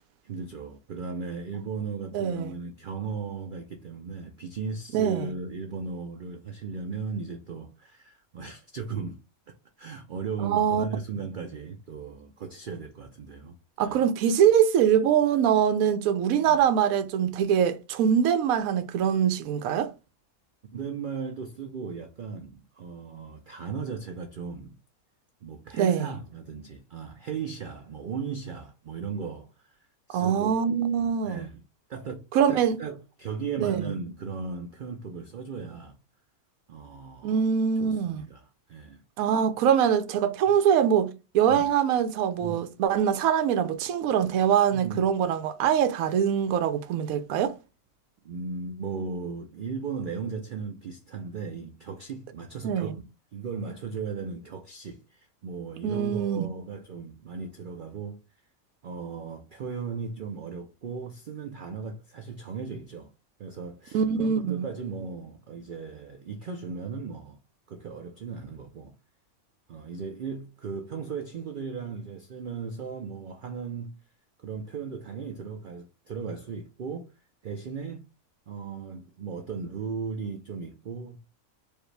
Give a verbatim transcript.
힘들죠. 그다음에 일본어 같은 네, 경우에는 경어가 있기 때문에 비즈니스 네. 일본어를 하시려면 이제 또 조금 어려운 아, 고난의 순간까지 또 거치셔야 될 것 같은데요. 아, 그럼 비즈니스 일본어는 좀 우리나라 말에 좀 되게 존댓말 하는 그런 식인가요? 존댓말도 쓰고 약간 어, 단어 자체가 좀 뭐 네. 회사라든지 아 헤이샤, 뭐 온샤 뭐 이런 거 쓰고 아, 네, 딱딱 그러면, 딱딱 격의에 네. 맞는 그런 표현법을 써줘야 어, 음, 좋습니다. 네. 아, 그러면은 제가 평소에 뭐 음, 여행하면서 뭐 만난 사람이랑 뭐 친구랑 대화하는 음, 그런 거랑 거 아예 다른 거라고 보면 될까요? 음, 뭐 일본어 내용 자체는 비슷한데 이 격식 맞춰서 네. 격 이걸 맞춰줘야 되는 격식 뭐 이런 음, 거가 좀 많이 들어가고 어, 표현이 좀 어렵고 쓰는 단어가 사실 정해져 있죠. 그래서 그런 음, 것들까지 뭐 이제 익혀주면은 뭐 그렇게 어렵지는 않은 거고 어, 이제 일, 그 평소에 친구들이랑 이제 쓰면서 뭐 하는 그런 표현도 당연히 들어갈, 들어갈 수 있고 대신에 어, 뭐 어떤 룰이 좀 있고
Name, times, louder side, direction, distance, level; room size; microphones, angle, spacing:
voice 1, 0.2-9.2 9.8-14.0 16.5-16.6 20.7-24.8 25.4-29.7 30.1-31.6 31.9-36.0 36.7-37.4 37.8-39.0 41.5-41.7 42.4-42.6 44.7-45.0 48.2-53.1 53.3-58.2 58.8-63.1 63.4-67.4 67.7-68.9 69.7-73.9 74.4-77.1 77.4-78.0 78.5-81.3, right 5 dB, 60° right, 0.5 m, -36 dB
voice 2, 2.1-2.5 4.9-5.3 10.4-10.8 13.8-19.9 25.7-26.1 30.1-31.4 32.3-32.8 33.6-33.8 37.2-38.2 39.2-47.5 52.6-52.9 55.8-56.5 63.9-64.7, right 8 dB, 75° right, 1.0 m, -23 dB
4.8 x 2.6 x 3.2 m
omnidirectional pair, 1.5 m